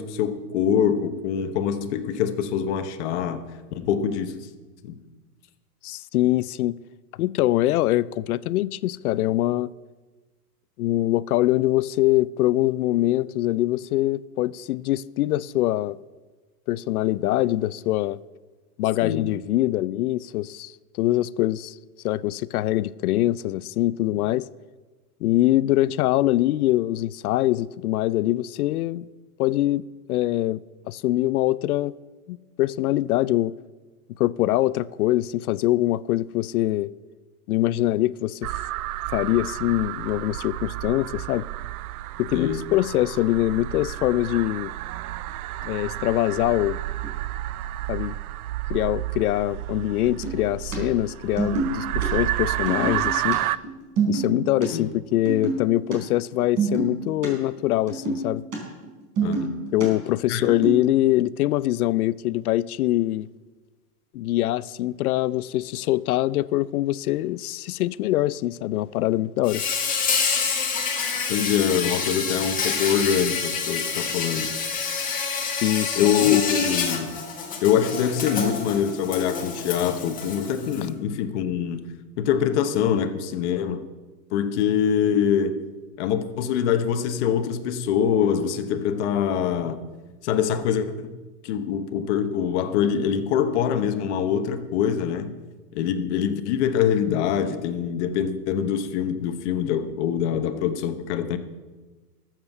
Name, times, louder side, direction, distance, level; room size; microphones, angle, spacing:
voice 1, 0.0-3.4 3.7-4.3 4.8-5.0 19.0-19.3 42.3-42.6 54.7-54.9 59.2-59.5 60.3-60.4 71.3-74.5 75.9-77.1 77.6-81.8 82.2-83.9 84.3-85.6 86.0-89.8 90.2-91.2 91.4-95.3 95.7-101.4, left 8 dB, 45° left, 1.2 m, -24 dB
voice 2, 5.8-6.8 7.2-9.7 10.8-16.0 16.7-18.2 18.8-21.8 22.0-24.5 25.2-29.1 29.4-30.6 30.9-31.9 32.3-33.5 34.2-36.9 37.5-38.5 39.1-41.5 42.2-44.7 45.6-46.8 47.9-48.1 48.7-53.4 54.1-58.4 59.7-63.3 64.1-69.7 75.6-76.4, left 15 dB, 65° left, 0.5 m, -23 dB
sound 1, 38.4-53.6, right 14 dB, 65° right, 0.5 m, -31 dB
sound 2, 47.0-47.1 50.1-50.8 51.1-52.1 52.4-53.4 53.6-54.7 55.1-55.9 56.2-57.3 57.6-58.6 58.8-59.9 60.4-60.9, right 3 dB, 30° right, 4.1 m, -27 dB
Insect, 69.4-80.9, left 5 dB, 15° left, 1.9 m, -28 dB
13.5 x 7.4 x 6.7 m
supercardioid pair, 155°, 47 cm